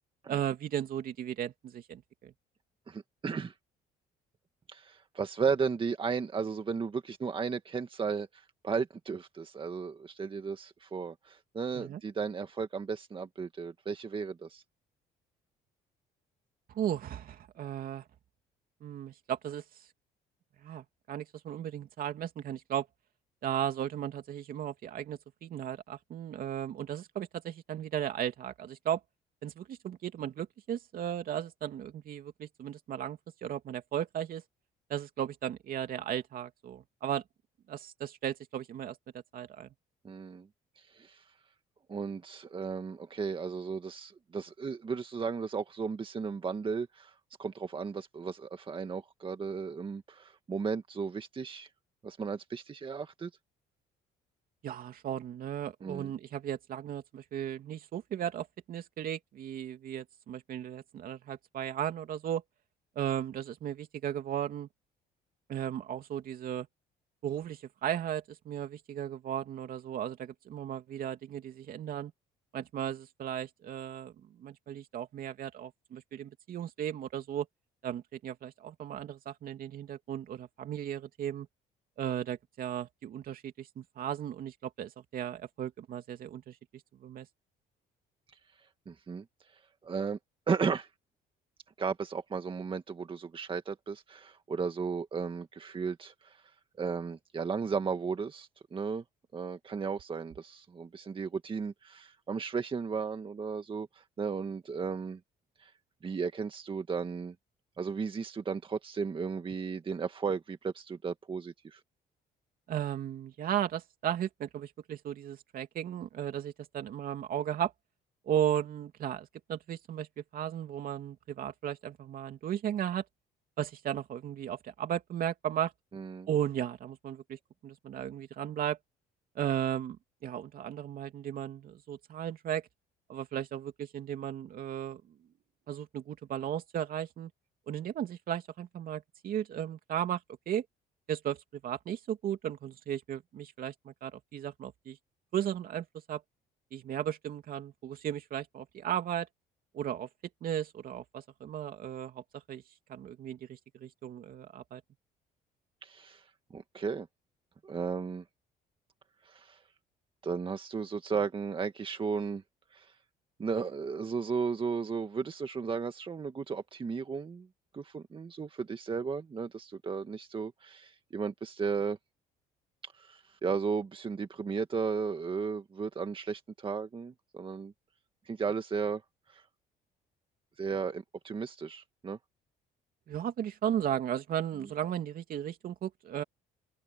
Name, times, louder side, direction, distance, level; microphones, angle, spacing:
voice 1, 0.3-2.3 11.7-12.0 16.7-18.0 18.8-19.6 20.6-22.9 23.4-29.0 29.4-34.4 34.9-37.2 37.7-39.7 54.6-62.4 62.9-64.7 65.5-66.7 67.2-72.1 72.5-74.1 74.4-77.5 77.8-81.5 82.0-86.5 87.0-87.3 112.7-117.7 118.3-120.1 120.3-123.0 123.6-125.7 126.3-128.8 129.3-130.0 130.2-132.6 133.1-135.0 135.7-137.3 137.7-140.2 140.5-140.6 141.1-145.0 145.3-146.2 146.7-149.3 149.7-150.1 150.4-152.2 152.5-152.6 152.9-154.8 183.1-186.2, right 10 dB, 60° right, 2.8 m, -35 dB
voice 2, 2.9-3.5 4.7-14.6 40.0-40.5 40.8-41.2 41.9-47.1 47.4-51.7 52.0-53.3 55.8-56.1 88.9-89.2 89.8-90.2 90.5-90.9 91.8-96.4 96.8-99.0 99.3-105.2 105.6-105.7 106.0-107.3 107.8-111.8 125.9-126.3 155.8-156.3 156.5-157.1 157.6-158.2 159.2-159.6 160.2-162.4 162.7-162.9 163.4-167.5 167.7-172.0 172.8-177.7 178.3-179.0 179.3-179.4 180.6-182.2, right 5 dB, 30° right, 1.8 m, -35 dB
cardioid pair, 110°, 17 cm